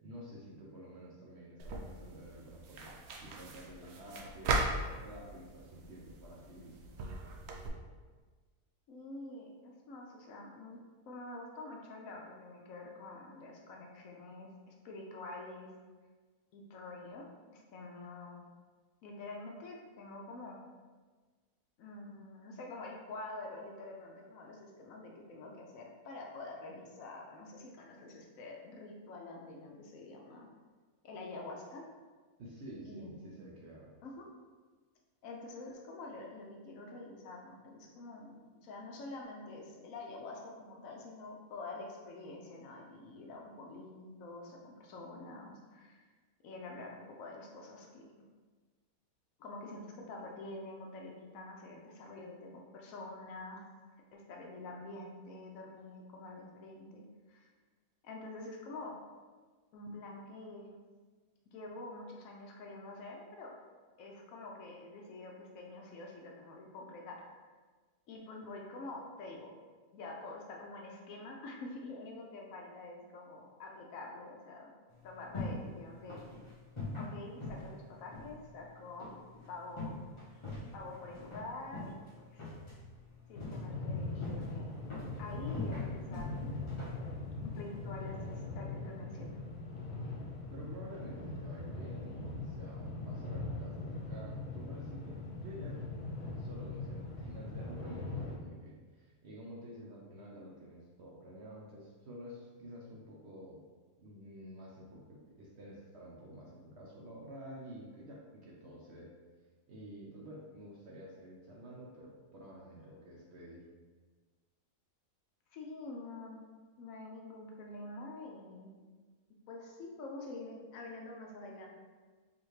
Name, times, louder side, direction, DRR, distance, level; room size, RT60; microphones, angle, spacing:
voice 1, 0.0-7.0 32.4-33.9 90.5-95.9 96.2-103.6 104.0-109.1 109.7-113.6, equal, 60° right, -4 dB, 0.8 m, -50 dB
sound 1, 1.6-7.7, right 2 dB, 75° right, 1.1 m, -39 dB
voice 2, 8.9-15.7 16.5-18.4 19.0-20.6 21.8-30.5 31.0-31.8 32.8-33.3 34.0-34.3 35.2-46.0 46.4-48.1 49.4-53.6 54.1-57.5 58.0-59.0 59.7-60.7 61.5-63.5 64.0-67.4 68.1-69.5 69.9-74.7 75.0-76.2 77.0-79.1 79.5-80.0 80.7-82.4 83.3-84.7 85.2-89.3 115.5-116.4 116.8-118.7 119.5-121.7, left 2 dB, 70° left, 0 dB, 0.9 m, -47 dB
sound 2, 74.9-88.4, left 2 dB, 25° left, 0.8 m, -45 dB
sound 3, 83.4-98.4, left 2 dB, 90° left, 1.2 m, -41 dB
4.9 x 2.5 x 3.1 m, 1.4 s
omnidirectional pair, 1.6 m